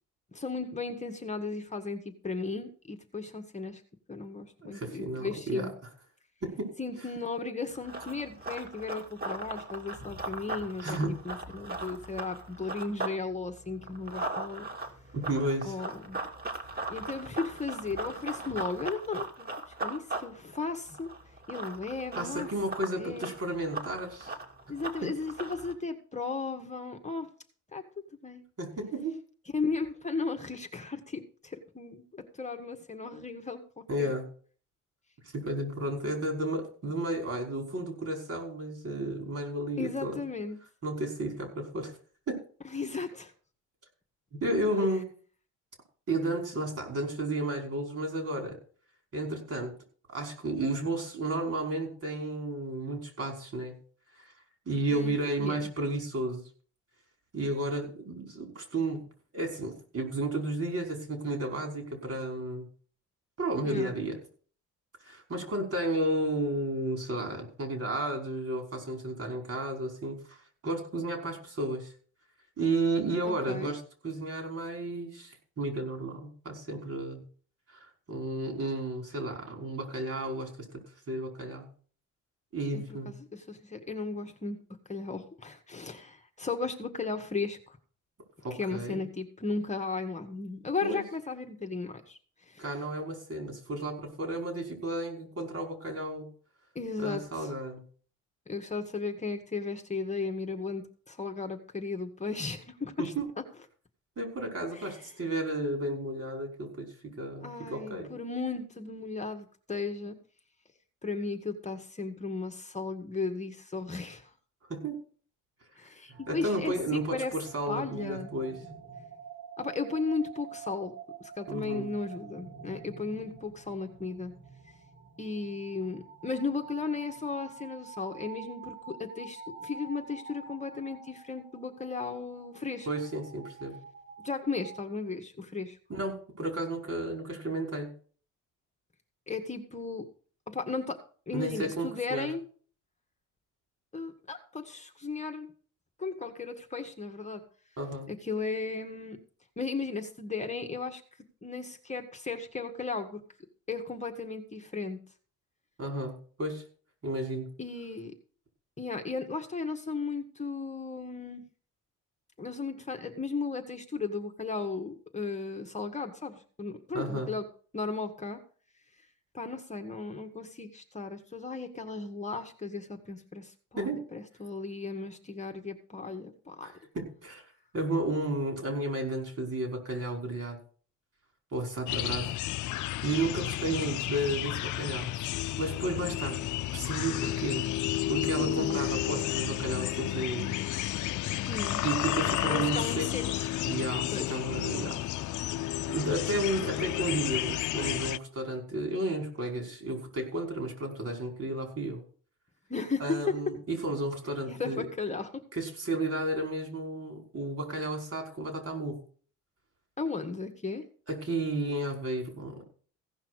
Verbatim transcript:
são muito bem intencionadas e fazem tipo para mim, e depois são cenas que eu não gosto muito. E Não, depois sinto, yeah. sinto-me na obrigação de comer, porque tiveram aquele trabalho, fazer só para mim, mas é tipo uma cena de, sei lá, berinjela ou assim que eu não gosto nada. Pois. Ou- Então eu prefiro fazer, eu ofereço-me logo, eu não estou com isso que eu faço, eu levo, Faço não aqui uma coisa para tu sei. experimentares. Exatamente, assim vocês até provam, oh, está tudo bem. Que é mesmo para não arriscar, tipo, ter que aturar uma cena horrível qualquer. Yeah. Assim, olha, pronto, é de, de, ma- de meio, olha, do fundo do coração, mas eh, mais valia aquela Exatamente, não ter saído cá para fora. exato. Eu, eu, eu de antes, lá está, de antes fazia mais bolos, mas agora, entretanto, acho que os bolos normalmente têm muitos passos, né? E eu virei mais Yeah. preguiçoso. E agora costumo, é assim, eu cozinho todos os dias, assim, comida básica para, para o meu dia a Yeah. dia. Mas quando tenho, sei lá, convidados ou faço um jantar em casa, assim, gosto de cozinhar para as pessoas. E, e agora Ok. gosto de cozinhar mais comida normal. Faço sempre um, um, sei lá, um bacalhau, gosto bastante de fazer bacalhau. E Eu, por acaso, eu sou sincera, eu não gosto muito de bacalhau. Só gosto de bacalhau fresco, que é uma cena ok, que tipo, nunca há em lado nenhum. Agora já pois começa a haver um bocadinho mais. cá não é uma cena. Se fores lá para fora é uma dificuldade em encontrar o bacalhau ah, Exato. salgado. Eu gostava de saber quem é que teve esta ideia mirabolante de salgar a porcaria do peixe. Não gosto nada. Eu, por acaso, gosto de se estiver eh, bem molhado, aquilo depois fica, fica Ai, ok. por muito de molhado que esteja, para mim aquilo está sempre uma salgadice horrível. E depois Então não, é põe- não seco, podes pôr parece sal na comida palha. depois. Ah pá, eu ponho muito pouco sal, se calhar também Uhum. não ajuda, né? Eu ponho muito pouco sal na comida. E... Mas no bacalhau nem é só a cena do sal, é mesmo porque a textu- fica com uma textura completamente diferente do bacalhau fresco. Pois sim, sim, percebo. Já comeste alguma vez o fresco? Não, por acaso nunca, nunca experimentei. É tipo, opá, não tá... Nem Imagina, sei se como tu cozinhar. derem, uh, ah, podes cozinhar como qualquer outro peixe, na verdade. Uhum. Aquilo é. hum, Mas imagina, se te derem, eu acho que nem sequer percebes que é bacalhau, porque é completamente diferente. Uhum. Pois, imagino. E, yeah, e lá está, eu não sou muito. hum, Não sou muito fã, mesmo a textura do bacalhau uh, salgado, sabes? Pronto, o Uhum. bacalhau normal cá. Pá, não sei, não, não consigo estar. As pessoas, ai, aquelas lascas, e eu só penso, parece palha, parece que estou ali a mastigar e a palha, palha. Um, a minha mãe de antes fazia bacalhau grelhado ou assado à brasa e eu nunca gostei muito de- desse bacalhau. Mas depois, mais tarde, percebi porquê. Porque ela comprava postas de bacalhau super Hum, e aquilo depois ficava Porque está muito muito seco seco. e ela Pois. ficava. Então, Até, um- até que um dia fomos a um restaurante, eu e uns colegas, eu votei contra, mas pronto, toda a gente queria, lá fui eu. Ahm, e fomos a um restaurante Era bacalhau. que a especialidade era mesmo o bacalhau assado com batata a murro. Aonde? Aqui é? Aqui em Aveiro,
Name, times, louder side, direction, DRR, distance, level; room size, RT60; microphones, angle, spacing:
voice 1, 0.3-3.8 4.1-5.7 6.8-11.0 11.2-14.7 15.6-16.2 16.9-19.5 19.8-21.1 21.5-22.5 23.0-23.3 24.7-27.3 27.7-27.8 28.2-28.4 29.5-34.2 39.8-40.6 42.6-43.3 44.8-44.9 54.9-55.1 55.4-55.7 63.6-63.9 73.2-73.7 82.7-84.6 84.9-87.8 88.6-92.2 92.5-92.6 96.7-97.5 98.5-103.1 104.7-105.1 107.4-110.2 111.0-114.3 115.8-117.3 117.7-118.3 119.6-120.9 121.2-124.3 125.2-132.9 134.2-135.8 139.3-140.1 140.5-141.0 141.3-142.4 143.9-145.5 146.0-147.4 148.1-149.2 149.6-151.0 151.4-153.2 153.7-155.0 157.6-158.1 158.8-161.4 162.4-167.5 167.7-168.4 169.3-176.7 188.4-188.8 191.5-191.8 192.4-193.5 194.1-194.3 202.7-203.3 204.5-205.4 210.0-210.8, left 4 dB, 25° left, 4 dB, 1.5 m, -35 dB
voice 2, 4.6-5.9 6.4-6.7 10.8-11.2 15.1-15.8 22.2-24.3 25.0-25.1 28.6-29.1 33.9-34.2 35.3-40.2 40.8-41.9 42.3-42.4 44.4-45.0 46.1-48.5 49.1-49.7 50.1-53.7 54.7-56.4 57.3-59.0 59.3-62.7 63.4-64.2 65.0-70.4 70.6-71.9 72.6-77.2 77.7-77.8 78.1-80.8 81.1-81.7 82.5-83.1 88.4-89.0 90.8-91.0 92.6-96.3 97.0-97.8 103.0-103.2 104.2-106.9 107.2-108.1 114.7-115.0 116.3-118.6 121.5-121.9 132.9-133.8 135.9-137.9 141.3-142.3 147.8-148.1 155.8-156.6 157.0-157.5 166.9-167.3 173.8-174.0 176.6-177.4 177.7-180.6 181.5-182.3 183.0-185.1 185.6-186.4 186.7-187.6 188.1-190.6 191.8-193.1 193.7-194.9 195.9-202.0 203.0-204.9 205.5-209.0 211.1-212.6, right 1 dB, 50° right, 3 dB, 5.4 m, -32 dB
Run, 7.7-13.2 13.5-25.7, right 2 dB, 30° right, 2.7 m, -38 dB
Creepy Whistles, 116.1-134.8, right 5 dB, 80° right, 4.5 m, -47 dB
sound 1, 181.9-198.2, left 15 dB, 75° left, 0.6 m, -31 dB
16.0 x 5.7 x 6.3 m, 0.43 s
cardioid pair, 90°, 30 cm